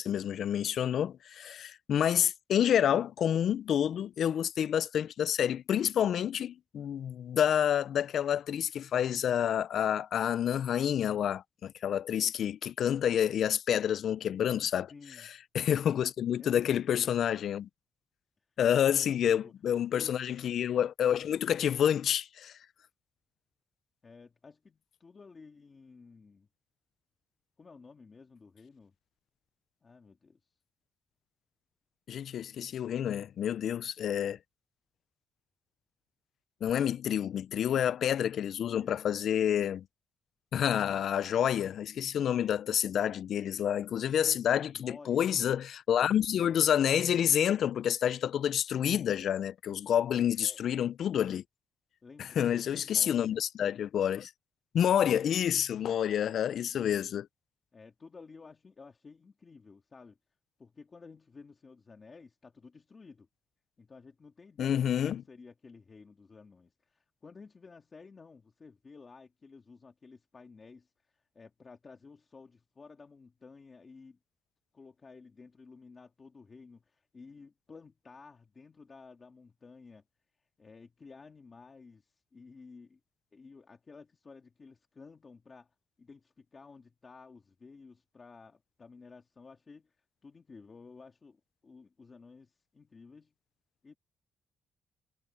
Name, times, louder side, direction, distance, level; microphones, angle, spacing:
voice 1, 0.0-14.9 15.5-17.7 18.6-22.6 32.1-34.4 36.6-39.8 40.5-51.4 52.2-54.3 54.7-57.3 64.6-65.2, left 9 dB, 60° left, 0.4 m, -28 dB
voice 2, 14.9-15.3 16.4-17.3 19.0-19.5 19.9-20.2 24.0-26.5 27.6-28.9 29.8-30.6 38.7-39.2 44.7-45.4 50.2-50.6 52.0-52.6 52.9-53.4 57.7-60.2 60.6-63.3 63.8-74.2 74.7-80.0 80.4-83.0 83.3-93.3 93.8-94.0, left 4 dB, 25° left, 1.9 m, -53 dB
cardioid pair, 155°, 0 cm